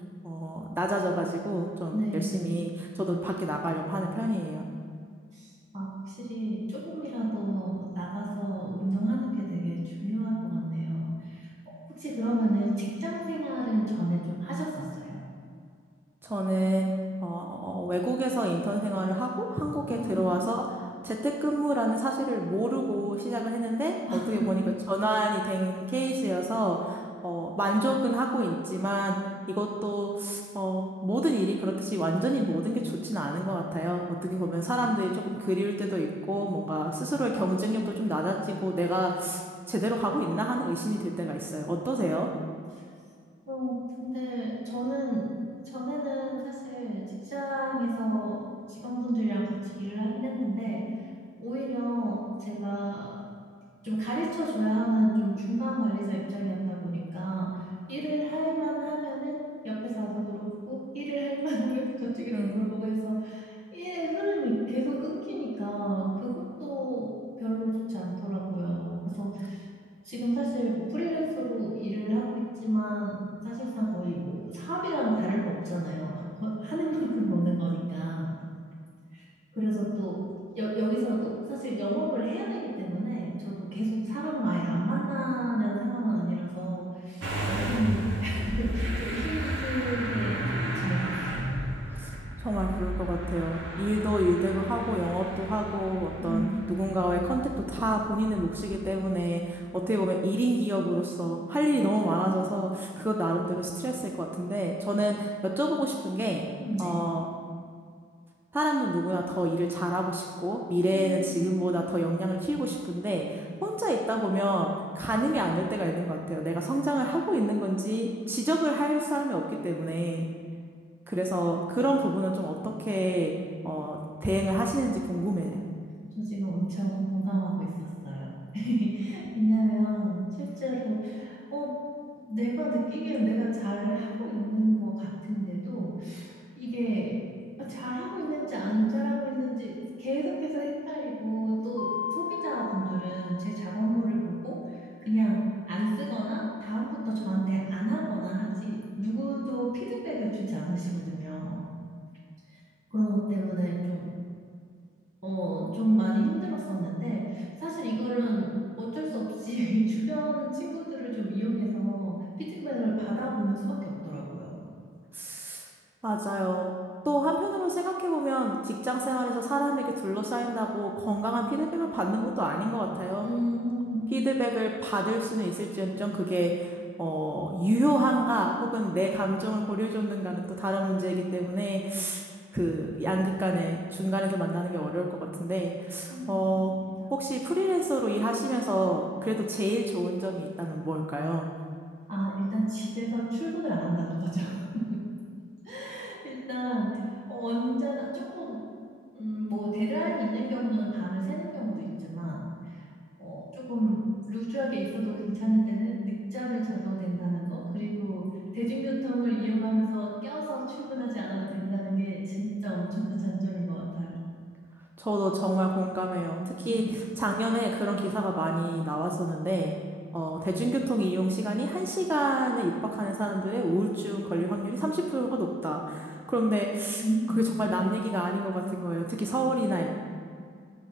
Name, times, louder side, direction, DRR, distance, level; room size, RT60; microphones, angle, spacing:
voice 1, 0.2-4.7 16.2-16.9 17.2-29.2 29.5-39.4 39.7-42.3 62.3-62.8 91.9-106.5 106.8-107.3 108.5-120.3 121.1-123.3 123.6-125.6 165.1-165.7 166.0-166.7 167.1-173.3 174.1-182.2 182.5-186.7 187.1-191.5 215.0-216.8 217.2-219.7 220.1-227.0 227.4-229.9, right 1 dB, 10° right, 1 dB, 0.3 m, -28 dB
voice 2, 1.9-2.5 5.3-5.4 5.7-15.2 19.9-20.3 24.1-24.6 43.5-45.3 45.6-48.4 48.7-50.9 51.4-53.2 53.8-57.6 57.9-59.4 59.6-69.6 70.0-78.3 79.1-79.3 79.5-80.2 80.5-91.5 96.2-96.7 101.8-102.3 106.6-107.0 110.9-111.3 126.1-131.8 132.2-137.2 137.6-144.6 145.0-151.6 152.9-154.1 155.2-164.6 173.2-174.0 186.1-186.4 186.8-187.1 192.1-195.0 195.6-197.0 197.3-198.6 199.1-202.5 203.2-214.2 216.7-217.0 227.0-227.4, right 1 dB, 35° right, -5 dB, 1.6 m, -30 dB
Motor vehicle (road) / Engine starting, 87.2-98.8, right 1 dB, 65° right, 0.8 m, -33 dB
Mallet percussion, 141.8-144.4, left 8 dB, 85° left, 0.4 m, -36 dB
6.2 x 3.1 x 5.7 m, 2.1 s
head